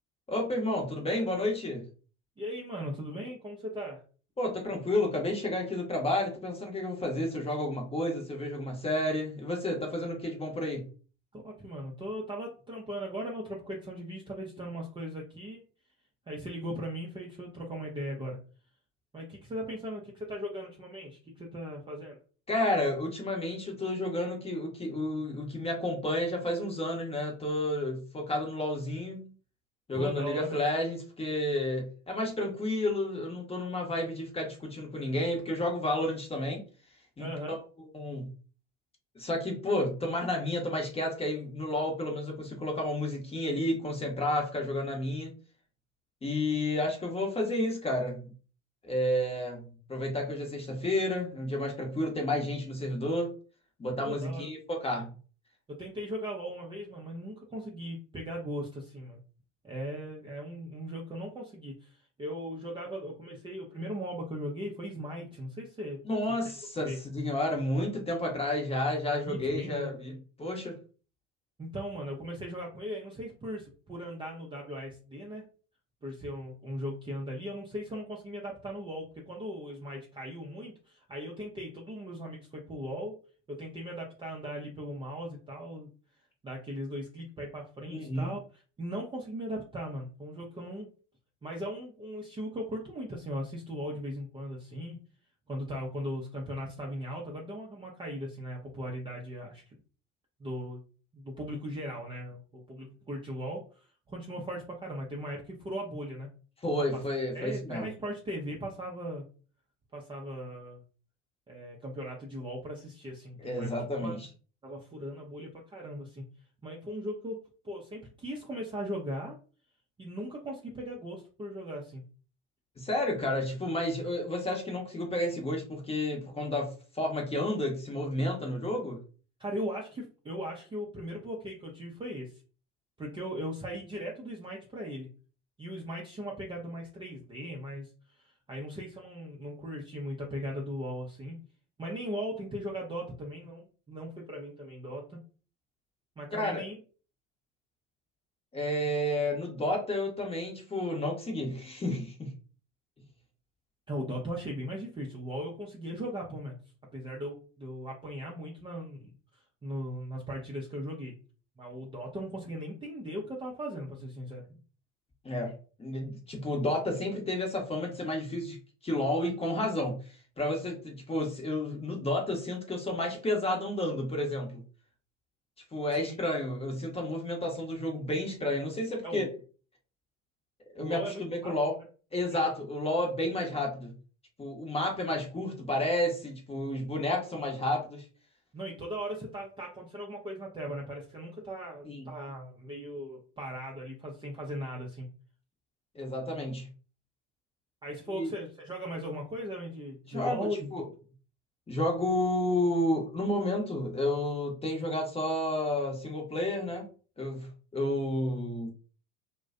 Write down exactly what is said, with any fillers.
Opa, irmão, tudo bem? Boa noite. E aí, mano, tudo bem? Como você tá? Pô, tô tranquilo, acabei de chegar aqui do trabalho, tô pensando o que que eu vou fazer, se eu jogo alguma coisa, se eu vejo alguma série. E você, tá fazendo o que de bom por aí? Top, mano. Tô, tava trampando agora no trampo com edição de vídeo, tava editando umas coisas aqui. Aí você ligou pra mim e falei, deixa eu trocar uma ideia agora. Mas o que que você tá pensando? O que que você tá jogando ultimamente? O que que você tá fazendo? Cara, ultimamente eu tô jogando o que, o que, o, o que me acompanha já faz uns anos, né? Tô focado no LoLzinho, Pô, jogando da League of hora. Legends, porque é mais tranquilo, eu não tô numa vibe de ficar discutindo com ninguém, porque eu jogo Valorant também. Aham. Então, só que, pô, tô mais na minha, tô mais quieto, que aí no LoL pelo menos eu consigo colocar uma musiquinha ali, concentrar, ficar jogando na minha. E acho que eu vou fazer isso, cara. É, aproveitar que hoje é sexta-feira, é um dia mais tranquilo, tem mais gente no servidor, botar a Pô, da hora. musiquinha e focar. Eu tentei jogar LoL uma vez, mano, mas nunca consegui pegar gosto assim, mano. É, é um, um jogo que eu não consegui. Eu jogava, eu comecei, o primeiro MOBA que eu joguei foi Smite. Não sei se você, se você chegou a Nossa ver. senhora, muito tempo atrás já, já Muito joguei, já lindo. vi. Poxa, Então, mano, eu comecei a jogar com ele, aí não sei se por, por andar no W A S D, né? Por ser um, um jogo que anda ali, eu não sei se eu não consegui me adaptar no LoL, porque quando o Smite caiu muito, aí eu tentei, todos os meus amigos foi pro LoL, eu tentei me adaptar a andar ali pelo mouse e tal, dar aqueles dois cliques pra ir pra frente e uhum. tal, e não consegui me adaptar, mano. Foi um jogo que eu não. Mas é um, um estilo que eu curto muito, assim, eu assisto LoL de vez em quando, assim, quando, tá, quando os campeonatos estavam em alta, agora deu uma, uma caída, assim, na popularidade, acho que do, do público geral, né? O público que curte o LoL continua forte pra caramba. Mas teve uma época que furou a bolha, né? Foi, Passa- foi, foi Até, isso até na mesmo. Sport T V passava, passava é, campeonato de LoL pra assistir, assim. Teve uma época que tava, Exatamente. tava furando a bolha pra caramba, assim. Mas foi um jogo que eu, pô, sempre quis começar a jogar e nunca consegui pegar gosto por jogar assim. Sério, cara, tipo, mas uh, você acha que não conseguiu pegar esse gosto porque por conta da forma que anda, que se movimenta no jogo? Cara, eu acho que, eu acho que o primeiro bloqueio que eu tive foi esse. Porque eu, eu saí direto do Smite pra ele. E o Smite tinha uma pegada mais três D, mas. Aí não sei se eu não, não curti muito a pegada do LoL assim. Mas nem LoL, tentei jogar Dota também, não, não foi pra mim também Dota. Mas também Cara, nem. é, no Dota eu também, tipo, não consegui. É, o Dota eu achei bem mais difícil. O LoL eu conseguia jogar, pelo menos. Apesar de eu, de eu apanhar muito na, no- nas partidas que eu joguei. Mas o Dota eu não conseguia nem entender o que eu tava fazendo, pra ser sincero. É, tipo, o Dota sempre teve essa fama de ser mais difícil que LoL e com razão. Pra você, tipo, eu, no Dota eu sinto que eu sou mais pesado andando, por exemplo. Tipo, é Sim. estranho. Eu sinto a movimentação do jogo bem estranha. Não sei se é É, o, porque o eu me LoL é muito acostumei com o rápido, né? LoL. Exato, o LoL é bem mais rápido. Tipo, o mapa é mais curto, parece. Tipo, os bonecos são mais rápidos. Não, e toda hora você tá, tá acontecendo alguma coisa na tela, né? Parece que você nunca tá, Sim. tá meio parado ali, faz- sem fazer nada, assim. Exatamente. Aí você falou que E você, você joga mais alguma coisa além de, de jogo, LoL? tipo, jogo. No momento, eu tenho jogado só single player, né? Eu, eu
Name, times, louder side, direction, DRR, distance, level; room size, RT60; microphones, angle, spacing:
voice 1, 0.3-1.9 4.4-10.9 22.5-29.3 29.9-36.6 37.2-37.3 37.9-38.3 39.1-45.3 46.2-48.3 48.8-53.3 53.8-55.1 66.0-70.8 87.9-88.3 106.6-107.9 113.4-114.3 122.8-129.0 146.3-146.6 148.5-152.3 165.2-165.5 165.8-168.6 168.8-174.6 175.7-179.3 180.7-181.8 182.1-183.9 184.4-188.0 191.8-192.1 195.9-196.7 198.1-198.3 200.1-200.9 201.7-206.9 207.2-208.7, left 1 dB, 15° left, 1 dB, 0.8 m, -31 dB
voice 2, 2.4-4.0 11.3-15.6 16.3-18.4 19.1-22.2 29.9-30.6 37.2-37.6 54.0-54.4 55.7-59.2 59.6-66.0 66.8-67.0 69.2-69.9 71.6-75.5 76.0-83.2 83.5-85.9 86.4-90.9 91.4-95.0 95.5-99.6 100.4-100.8 101.1-106.3 106.9-107.0 107.3-109.2 109.9-110.8 111.5-113.7 114.0-114.1 114.6-116.2 116.6-119.4 120.0-122.0 129.4-132.4 133.0-135.1 135.6-137.9 138.2-141.4 141.8-145.2 146.2-146.8 153.9-156.6 156.9-161.2 161.6-164.6 175.9-176.2 179.0-179.3 180.8-181.5 182.3-182.4 188.5-195.1 197.8-200.7, equal, 15° right, -2 dB, 0.5 m, -38 dB
2.4 x 2.1 x 2.4 m, 0.38 s
hypercardioid pair, 75°, 37 cm